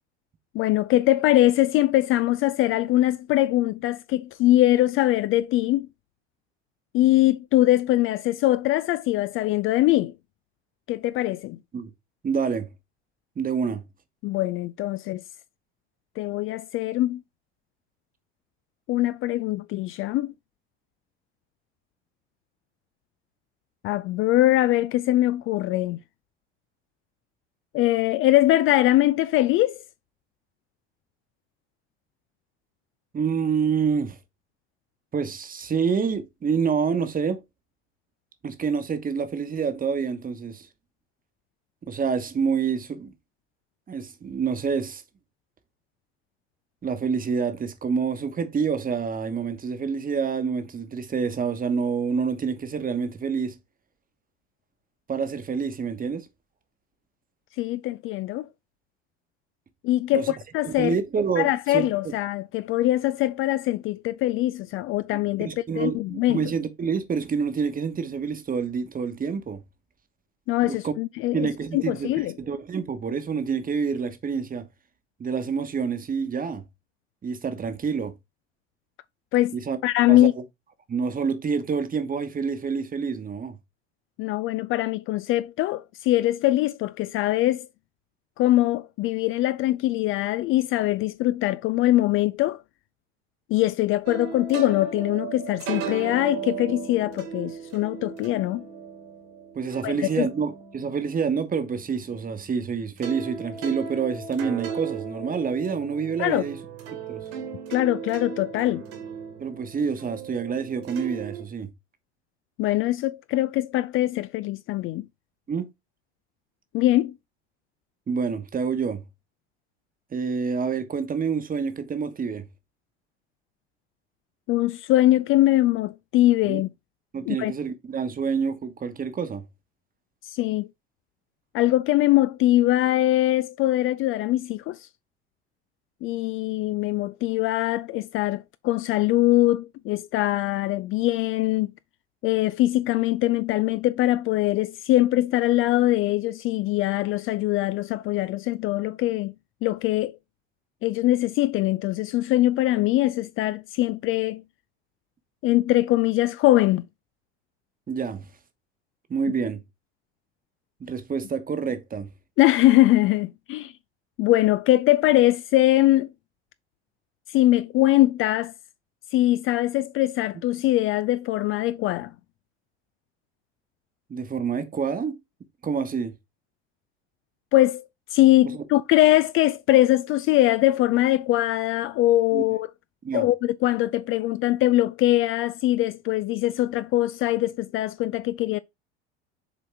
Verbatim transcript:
Bueno, ¿qué te parece si empezamos a hacer algunas preguntas que quiero saber de ti y tú después me haces otras, así vas sabiendo de mí? ¿Qué te parece? Mm, Dale, de una. Bueno, entonces te voy a hacer una preguntilla. A ver, a ver qué se me ocurre. Eh, ¿eres verdaderamente feliz? Mm, pues sí y no, no sé. Es que no sé qué es la felicidad todavía, entonces, o sea, es muy, su- es, no sé, es, la felicidad es como subjetivo, o sea, hay momentos de felicidad, momentos de tristeza, o sea, no, uno no tiene que ser realmente feliz para ser feliz, ¿sí me entiendes? Sí, te entiendo. ¿Y qué O sea, puedes sí soy feliz, hacer para pero hacerlo? O siento, sea, ¿qué podrías hacer para sentirte feliz? O sea, o también pero es que depende del uno, me momento. siento feliz, pero es que uno no tiene que sentirse feliz todo el, di- todo el tiempo. No, eso es, ¿Cómo un- eh, tiene eso que es sentirse imposible. triste todo el tiempo? Por eso uno tiene que vivir la experiencia de las emociones y ya, y estar tranquilo. Pues Y saber para pasar, mí, no solo ti- todo el tiempo, ay, feliz, feliz, feliz, no. no, bueno, para mi concepto, si eres feliz porque sabes cómo vivir en la tranquilidad y saber disfrutar como el momento, y estoy de acuerdo contigo, no tiene uno que estar siempre, ay, qué felicidad, porque eso es una utopía, ¿no? Pues esa Bueno, eso felicidad es, no, esa felicidad no, pero pues sí, o sea, sí, soy feliz, soy tranquilo, pero a veces también hay cosas, normal, la vida, uno vive la vida y claro, sus espectros. claro, claro, total. Pero pues sí, o sea, estoy agradecido con mi vida, eso sí. Bueno, eso creo que es parte de ser feliz también. ¿Mm? Bien. Bueno, te hago yo. Eh, a ver, cuéntame un sueño que te motive. Un sueño que me ¿Mm? motive. No tiene que Bueno, ser un gran sueño, cu- cualquier cosa. sí. Algo que me motiva es poder ayudar a mis hijos y me motiva estar con salud, estar bien eh, físicamente, mentalmente, para poder es- siempre estar al lado de ellos y guiarlos, ayudarlos, apoyarlos en todo lo que, lo que ellos necesiten. Entonces, un sueño para mí es estar siempre, entre comillas, joven. Ya, muy bien. Respuesta correcta. Bueno, ¿qué te parece mm, si me cuentas si sabes expresar tus ideas de forma adecuada? ¿De forma adecuada? ¿Cómo así? Pues O si sea, tú crees que expresas tus ideas de forma adecuada o, ya. o cuando te preguntan te bloqueas y después dices otra cosa y después te das cuenta que querías.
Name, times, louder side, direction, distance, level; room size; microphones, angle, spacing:
voice 1, 0.5-5.9 6.9-10.1 10.9-11.6 14.2-15.2 16.2-17.2 18.9-20.3 23.8-26.0 27.7-29.8 57.6-58.5 59.8-61.0 61.4-66.4 70.5-72.3 79.3-79.5 79.8-80.3 84.2-87.7 88.4-92.6 93.5-98.7 99.8-100.3 106.2-106.4 107.7-108.8 112.6-115.1 116.7-117.1 124.5-126.7 127.3-127.5 130.2-130.7 131.5-134.9 136.0-141.7 142.2-149.3 149.6-150.2 150.8-154.4 155.4-156.8 162.4-163.7 164.2-166.1 167.3-168.5 169.1-172.1 177.5-177.8 178.1-182.7 183.1-188.6, left 16 dB, 40° left, 0.4 m, -22 dB
voice 2, 12.2-12.7 13.4-13.8 33.1-34.2 35.1-37.4 38.4-40.7 41.9-43.1 43.9-45.0 46.8-53.6 55.1-56.3 60.1-60.3 60.6-61.9 65.1-69.6 70.7-70.9 71.3-74.7 75.2-76.6 77.2-78.1 79.5-79.8 80.1-80.3 80.9-83.6 99.5-106.6 107.1-107.3 109.4-111.7 115.5-115.7 118.1-119.0 120.1-122.4 126.4-126.6 127.1-129.4 157.9-158.3 159.1-159.6 160.8-162.1 174.1-175.2 175.6-176.1 182.3-182.4 183.0-183.2, right 6 dB, 25° right, 1.2 m, -27 dB
sound 1, 94.1-102.7 103.0-111.4, right 7 dB, 60° right, 2.0 m, -37 dB
6.9 x 4.1 x 3.5 m
hypercardioid pair, 70°, 34 cm